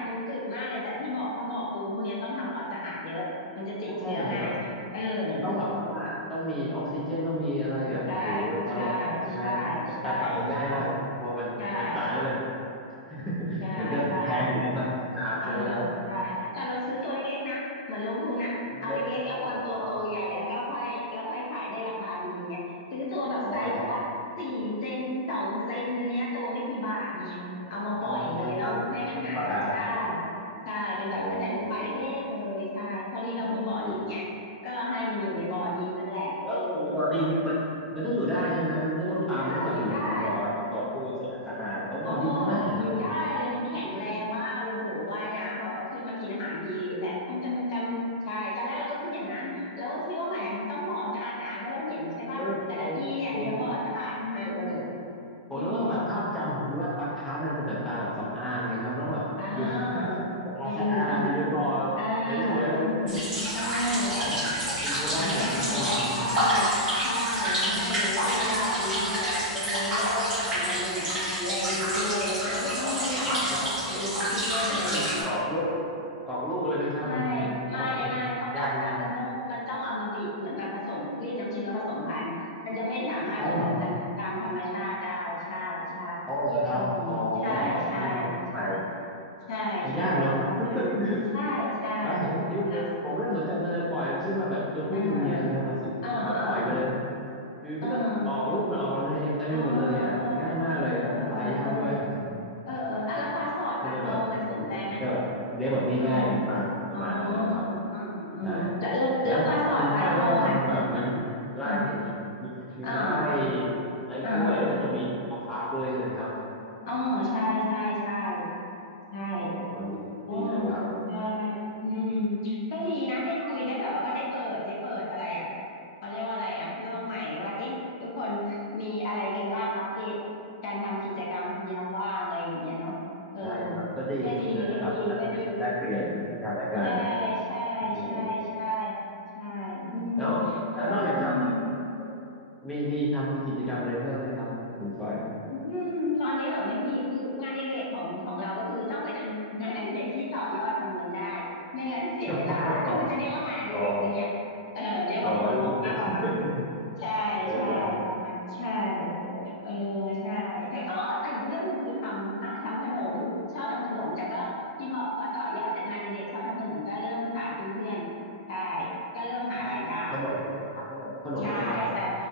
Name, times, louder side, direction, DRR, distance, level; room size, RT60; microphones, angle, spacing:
voice 1, 0.0-3.3 3.6-5.5 8.1-10.9 11.6-12.0 13.6-14.5 15.4-18.6 18.8-22.6 22.9-24.1 24.4-27.4 27.7-30.2 30.6-34.2 34.6-37.5 39.2-40.4 42.0-54.6 55.5-56.3 59.4-60.2 60.6-61.3 62.0-63.2 63.5-64.2 65.1-66.7 67.0-75.5 77.0-82.3 82.6-86.3 86.7-88.8 89.5-91.0 91.3-92.3 92.7-92.9 94.9-95.5 96.0-96.7 97.8-98.6 99.5-102.1 102.7-105.0 106.0-106.5 106.9-110.6 110.9-111.0 111.6-111.8 112.8-113.3 114.2-114.6 116.9-118.5 119.1-119.6 120.3-125.5 126.0-130.2 130.6-132.9 133.3-133.9 134.2-135.6 136.8-138.9 139.3-140.4 140.7-141.6 145.5-151.4 151.7-154.2 154.7-156.3 157.0-159.2 159.6-164.5 164.8-168.1 168.5-170.2 171.4-172.1, left 1 dB, 55° left, -5 dB, 0.5 m, -31 dB
voice 2, 3.9-4.5 5.3-9.6 10.0-10.9 11.2-12.4 13.1-15.9 18.6-19.0 19.5-19.9 23.4-23.8 27.6-28.8 29.1-29.8 31.1-31.9 33.4-34.0 36.4-36.6 36.9-37.6 37.9-42.9 43.7-44.0 52.3-53.0 53.3-53.7 54.4-54.9 55.5-59.2 59.5-60.1 60.4-61.9 62.3-63.1 64.0-66.2 70.7-70.8 73.2-73.6 74.7-75.7 76.3-78.2 78.5-79.0 82.0-82.1 83.4-83.9 86.3-88.2 88.5-88.7 89.8-91.2 92.0-95.9 96.2-97.0 97.6-98.0 98.3-102.1 102.4-102.5 103.8-105.2 105.5-107.6 108.4-108.7 109.2-109.5 109.8-111.2 111.5-112.0 112.4-113.6 114.1-116.3 119.4-120.8 133.4-135.2 135.6-137.1 137.9-138.2 140.2-140.4 140.8-141.5 142.0-142.1 142.6-144.5 144.8-145.3 152.3-153.0 153.7-154.1 155.2-156.6 157.5-157.8 159.0-159.5 170.1-171.8, equal, ahead, -11 dB, 0.5 m, -30 dB
sound 1, 63.1-75.2, equal, 20° right, 1.0 m, -29 dB
2.2 x 2.0 x 2.7 m, 2.7 s
hypercardioid pair, 140°, 4 cm